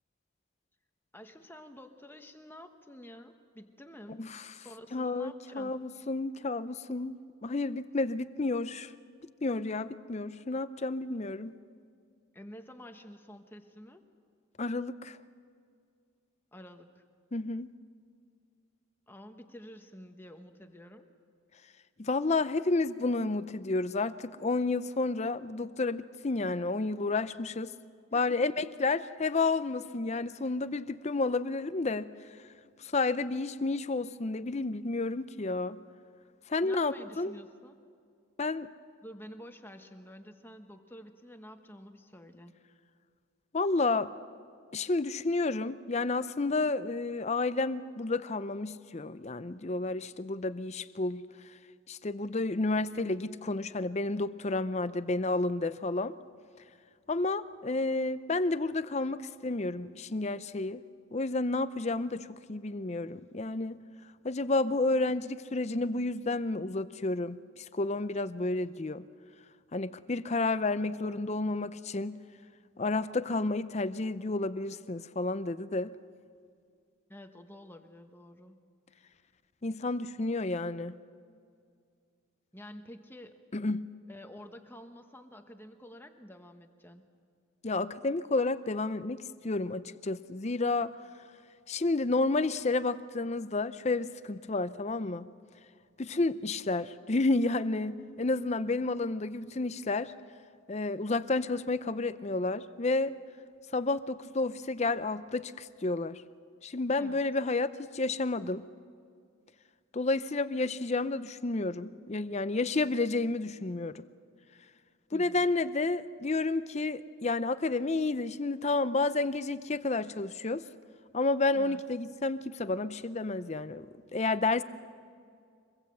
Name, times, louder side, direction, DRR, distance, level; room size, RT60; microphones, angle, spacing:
voice 1, 1.1-5.8 12.3-14.1 16.5-17.0 19.1-21.1 28.1-28.5 36.6-37.8 39.0-42.6 77.1-78.7 82.5-83.4 84.1-87.1 107.0-107.2 115.1-115.5 121.5-121.8, equal, 10° left, 6 dB, 1.1 m, -49 dB
voice 2, 4.1-4.5 4.9-8.9 9.4-11.6 14.6-15.2 17.3-17.7 22.0-27.7 28.1-32.1 32.8-35.8 36.5-37.3 38.4-38.7 43.5-44.1 44.7-51.2 51.9-56.1 57.1-60.8 61.1-63.8 64.2-69.0 69.7-72.2 72.8-75.9 79.6-80.9 83.5-83.9 87.6-90.9 91.7-95.3 96.0-100.1 100.7-103.1 103.7-106.2 106.6-108.7 109.9-114.0 115.1-120.6 121.1-124.6, left 3 dB, 30° left, 14 dB, 0.5 m, -31 dB
25.0 x 21.5 x 7.8 m, 2.3 s
head